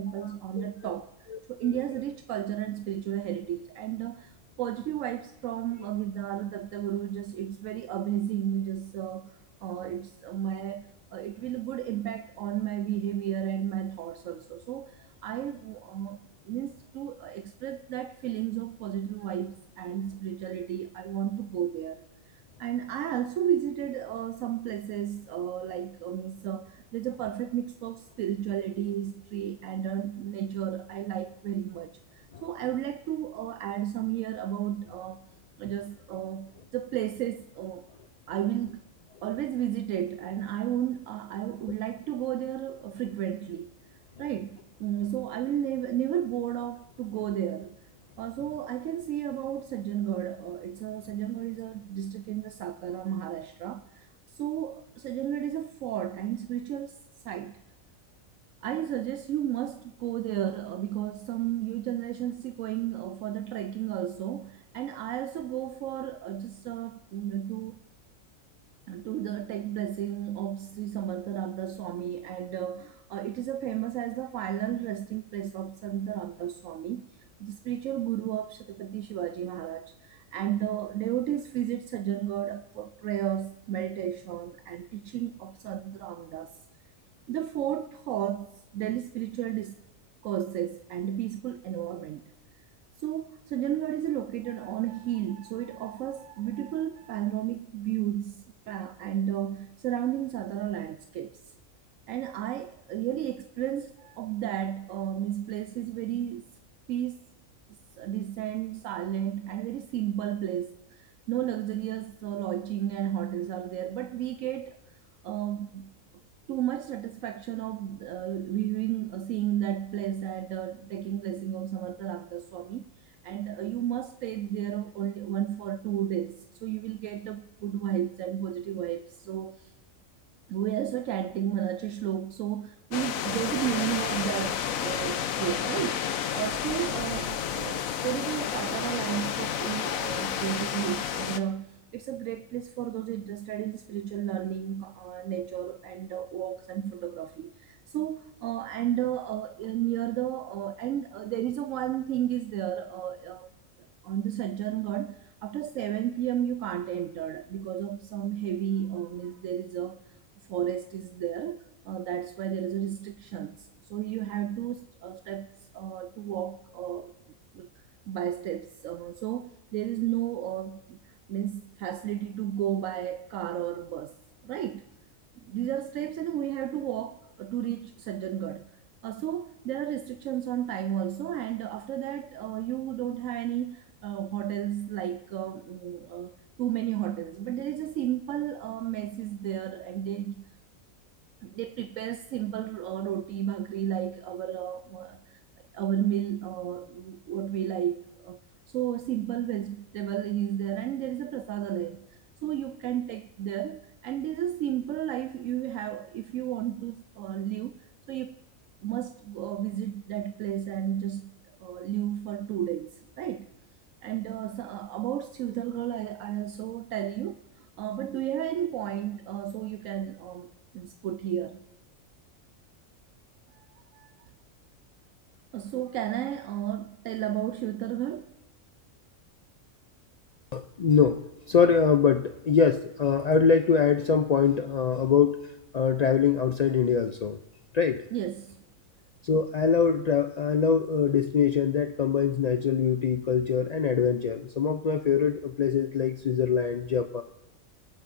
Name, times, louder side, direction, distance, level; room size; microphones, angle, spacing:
voice 1, 0.0-16.2 16.4-22.0 22.3-35.3 35.6-37.9 38.3-38.9 39.2-43.7 44.2-47.8 48.2-56.9 57.2-57.6 58.6-67.8 68.9-86.6 87.3-89.8 90.2-92.3 92.6-92.7 93.0-101.4 102.1-106.4 106.9-107.2 108.0-114.8 115.2-115.9 116.5-129.7 130.5-153.5 154.0-160.0 160.5-167.1 167.5-167.7 168.1-174.2 174.4-174.9 175.4-178.7 179.0-190.5 191.4-195.4 195.7-198.4 198.7-207.8 208.1-208.4 208.8-211.3 211.6-213.5 214.0-221.6 223.9-224.1 225.5-228.4 238.1-238.6, right 11 dB, 75° right, 1.0 m, -33 dB
sound 1, 132.9-141.4, left 9 dB, 85° left, 1.1 m, -31 dB
voice 2, 230.5-231.2 231.5-235.5 235.7-237.4 237.7-238.0 239.2-247.2, left 6 dB, 65° left, 0.4 m, -24 dB
24.5 x 9.2 x 2.6 m
omnidirectional pair, 1.4 m